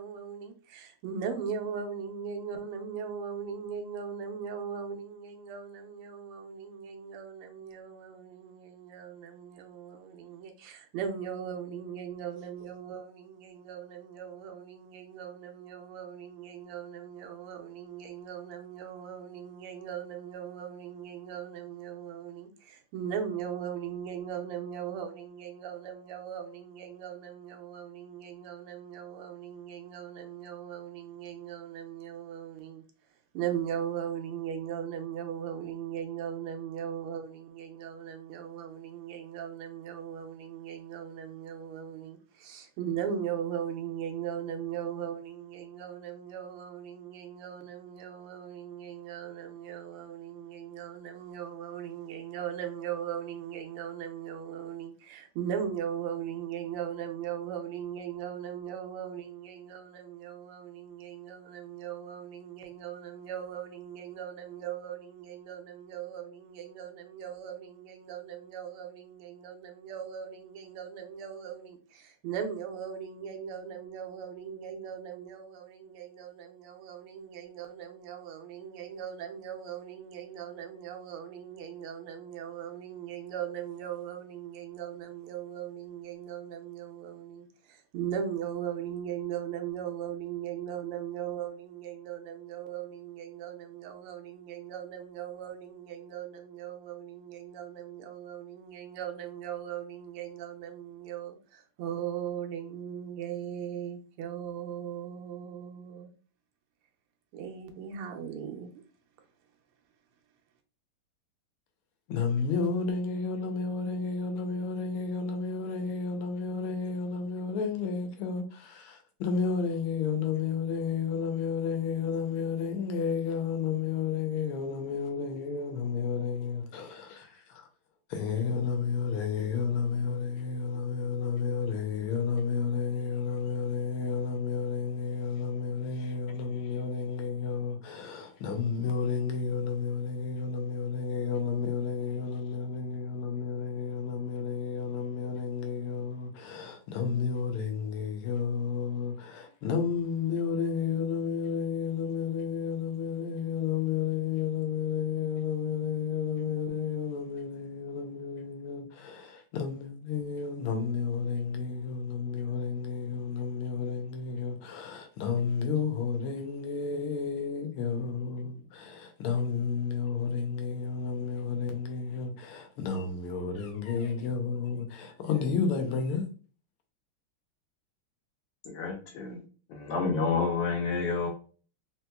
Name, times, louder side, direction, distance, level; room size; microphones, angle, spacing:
voice 1, 0.0-32.8 33.3-106.1 107.3-108.8, right 8 dB, 90° right, 1.6 m, -39 dB
voice 2, 112.1-127.7 128.1-176.3, left 6 dB, 90° left, 1.6 m, -31 dB
voice 3, 178.6-179.4 179.7-181.3, left 4 dB, 65° left, 1.4 m, -29 dB
3.8 x 2.9 x 2.2 m
omnidirectional pair, 2.3 m